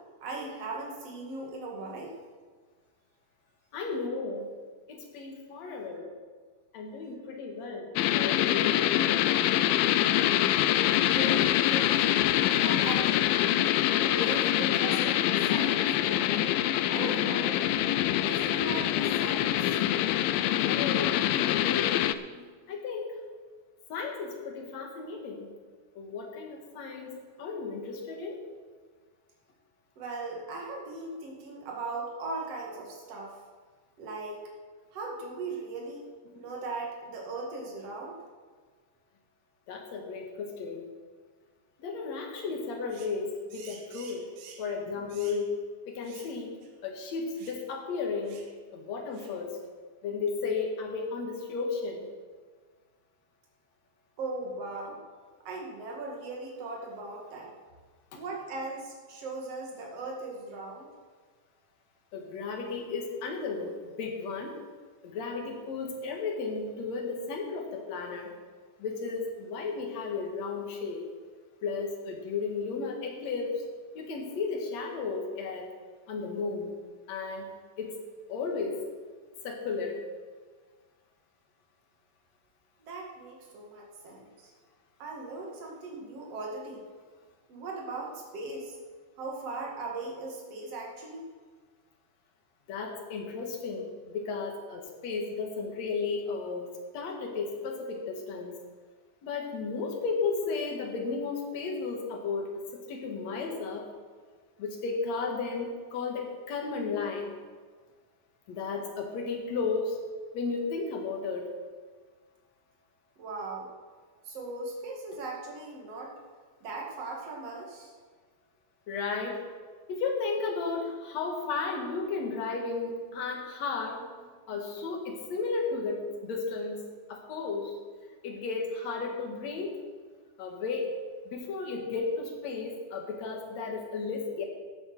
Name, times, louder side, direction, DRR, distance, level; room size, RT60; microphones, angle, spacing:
voice 1, 0.2-2.1 11.0-12.2 12.5-13.6 14.0-16.5 16.9-17.8 18.2-19.8 30.0-33.4 34.0-34.5 34.9-36.1 36.3-38.2 54.2-55.0 55.4-57.5 58.1-60.9 82.9-84.5 85.0-86.8 87.5-88.8 89.2-91.2 113.2-113.7 114.2-116.1 116.6-117.9, right 3 dB, 45° right, -1 dB, 2.7 m, -38 dB
voice 2, 3.7-4.5 4.9-6.1 6.7-8.8 20.7-23.1 23.9-25.5 26.0-27.1 27.4-28.4 36.3-36.4 39.7-40.9 41.8-44.3 44.6-45.5 45.9-46.5 46.8-48.4 48.7-49.6 50.0-52.1 58.1-58.2 62.1-64.6 65.0-68.3 68.8-71.1 71.6-73.6 73.9-75.7 76.1-76.8 77.1-77.5 77.8-78.0 78.3-78.8 79.4-80.0 92.7-96.7 96.9-98.6 99.2-103.8 104.6-107.3 108.5-110.0 110.3-111.5 118.9-119.4 119.9-124.0 124.5-127.7 128.2-129.7 130.4-130.9 131.3-134.4, left 4 dB, 50° left, 1 dB, 2.7 m, -34 dB
sound 1, 8.0-22.1, left 12 dB, 85° left, 2.1 m, -25 dB
Colorado Magpie, 42.9-43.2 43.5-44.7 45.1-45.5 46.0-46.4 46.6-46.7 47.4-47.6 48.3-48.5 49.1-49.4, right 6 dB, 90° right, 3.4 m, -51 dB
15.0 x 7.9 x 6.1 m, 1.5 s
omnidirectional pair, 4.6 m